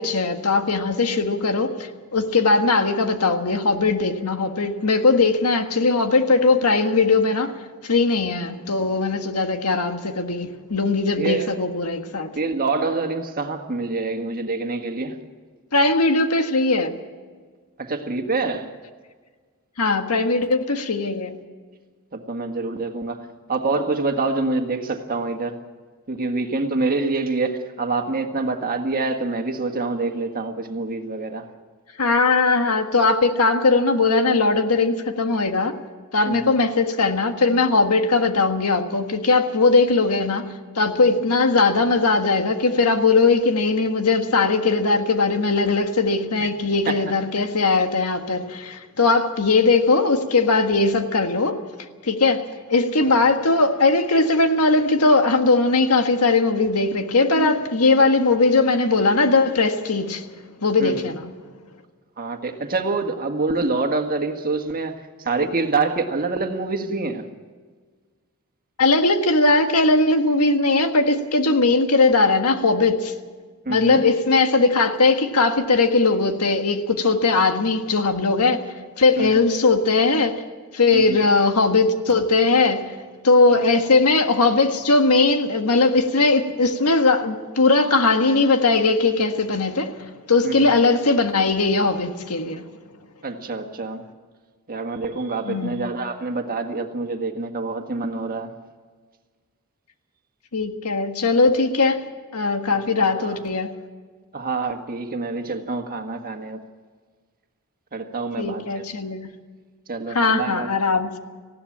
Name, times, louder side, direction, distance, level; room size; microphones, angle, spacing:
voice 1, 0.0-12.3 15.7-17.0 19.8-21.4 32.0-35.8 36.1-40.5 40.7-51.6 52.0-60.2 60.6-61.3 68.8-73.1 73.7-78.6 79.0-80.4 80.7-82.9 83.2-92.6 95.4-95.9 100.5-102.0 102.3-103.8 108.4-109.3 110.1-111.2, left 3 dB, 90° left, 1.6 m, -19 dB
voice 2, 11.2-11.5 12.3-15.2 17.8-18.7 22.1-25.6 26.1-31.5 36.2-36.5 46.4-46.5 46.8-46.9 53.0-53.1 57.3-57.6 58.0-58.1 60.8-61.0 62.2-67.3 73.6-74.0 79.2-79.4 80.9-81.2 83.7-83.8 90.4-90.7 93.2-94.0 94.7-98.5 103.0-103.4 104.3-106.6 107.9-108.9 109.9-110.7, right 3 dB, 40° right, 1.7 m, -26 dB
19.5 x 15.5 x 8.7 m
head